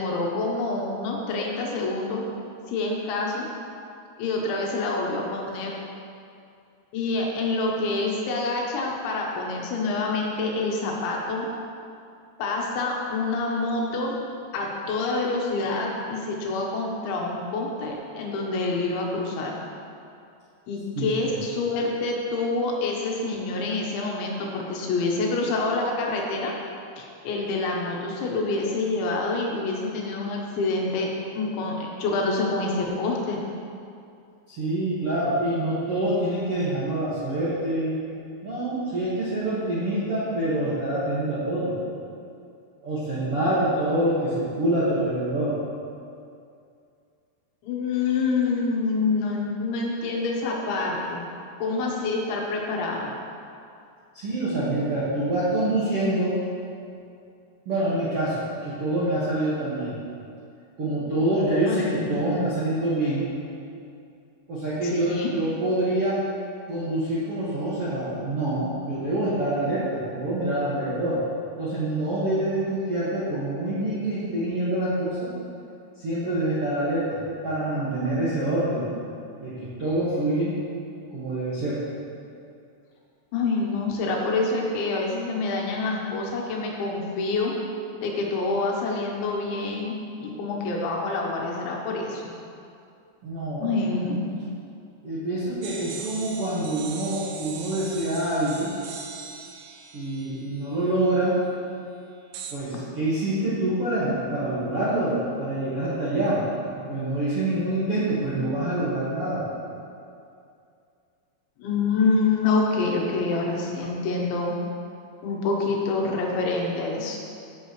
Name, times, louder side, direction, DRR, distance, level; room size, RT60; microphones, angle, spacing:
voice 1, 0.0-2.3 2.7-3.5 4.2-5.7 6.9-11.5 12.4-14.2 14.5-19.6 20.7-26.5 27.0-31.1 31.3-33.4 47.6-51.3 51.6-53.1 61.7-62.2 64.8-65.3 83.3-87.5 88.0-89.9 90.2-92.2 93.6-94.2 111.6-114.5 115.2-117.2, left 3 dB, 85° left, -1 dB, 3.5 m, -27 dB
voice 2, 21.0-21.4 34.5-38.0 38.4-41.8 42.8-45.5 54.1-56.4 57.7-59.9 60.8-63.3 64.5-66.2 66.7-71.2 71.6-75.3 76.0-79.0 79.4-80.6 81.1-81.8 93.2-93.8 95.0-98.7 99.9-101.4 102.5-106.4 106.8-109.4, right 1 dB, 55° right, -11 dB, 1.7 m, -26 dB
sound 1, 95.6-101.3 102.3-102.5, right 6 dB, 85° right, 3.1 m, -40 dB
15.0 x 7.8 x 3.2 m, 2.5 s
omnidirectional pair, 5.1 m